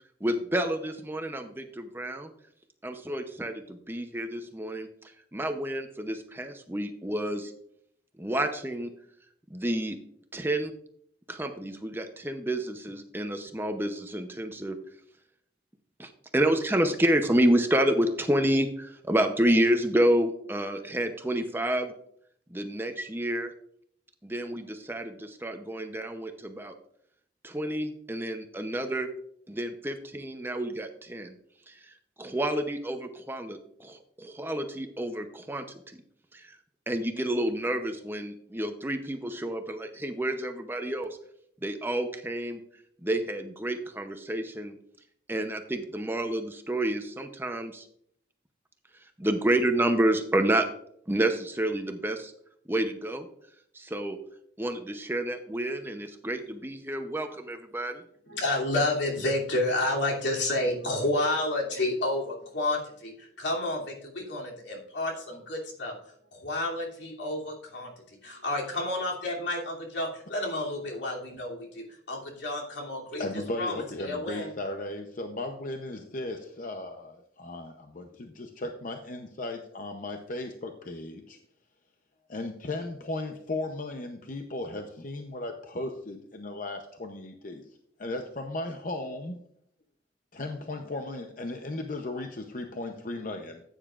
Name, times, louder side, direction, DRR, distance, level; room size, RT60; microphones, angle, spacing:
voice 1, 0.2-2.3 2.8-4.9 5.3-7.5 8.2-8.9 9.5-10.0 10.3-10.7 11.3-14.8 16.0-21.9 22.5-23.5 24.2-26.7 27.4-29.1 29.5-31.3 31.7-31.8 32.2-35.8 36.3-36.4 36.9-41.1 41.6-42.6 43.0-44.7 45.3-47.8 49.2-50.7 51.1-52.3 52.7-53.3 53.8-54.2 54.6-58.0, right 1 dB, 10° right, 6 dB, 0.7 m, -29 dB
voice 2, 58.3-65.9 66.3-73.2 73.6-74.5, left 2 dB, 85° left, -1 dB, 2.8 m, -30 dB
voice 3, 73.1-81.4 82.3-89.4 90.3-93.6, left 2 dB, 45° left, 4 dB, 0.8 m, -36 dB
15.0 x 9.0 x 2.5 m, 0.68 s
head